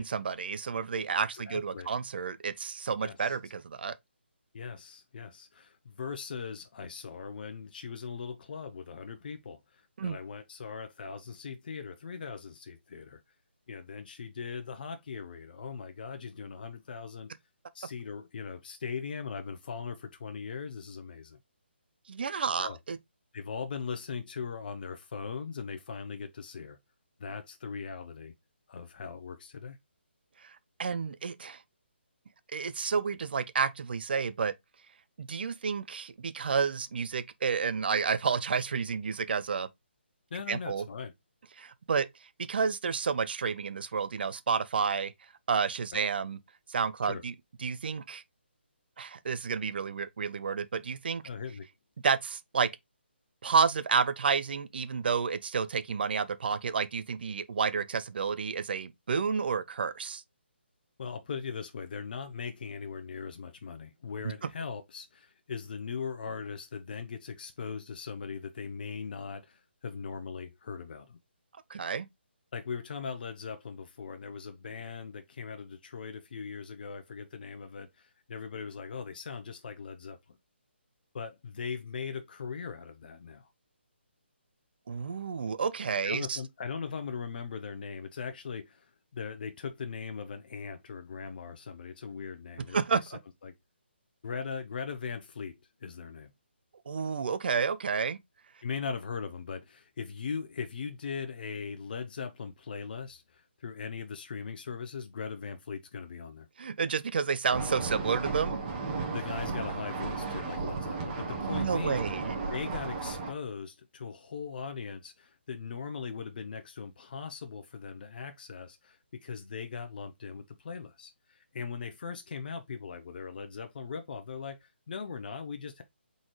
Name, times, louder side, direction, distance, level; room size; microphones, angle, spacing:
voice 1, 0.0-3.9 10.0-10.2 22.1-23.0 30.4-31.6 32.5-34.5 35.2-39.7 40.5-40.8 41.6-42.1 42.5-45.1 45.5-46.4 46.7-47.3 47.6-48.2 49.0-51.2 52.0-52.7 53.4-60.2 71.7-72.1 84.9-86.4 92.7-93.2 96.9-98.2 106.6-108.6 111.4-112.4, right 6 dB, 55° right, 0.6 m, -30 dB
voice 2, 1.3-2.0 3.0-3.4 4.5-13.2 13.7-17.3 17.7-21.4 22.6-22.8 23.3-26.8 27.2-28.3 28.7-29.8 40.3-41.1 47.0-47.2 51.2-51.7 61.0-71.2 72.5-80.2 81.1-83.5 86.0-93.1 93.4-93.5 94.2-96.3 98.6-106.5 109.1-112.0 112.5-125.8, left 6 dB, 50° left, 0.7 m, -39 dB
sound 1, 107.5-113.3, right 4 dB, 30° right, 1.5 m, -34 dB
3.9 x 3.9 x 3.1 m
figure-of-eight pair, 155°, 6 cm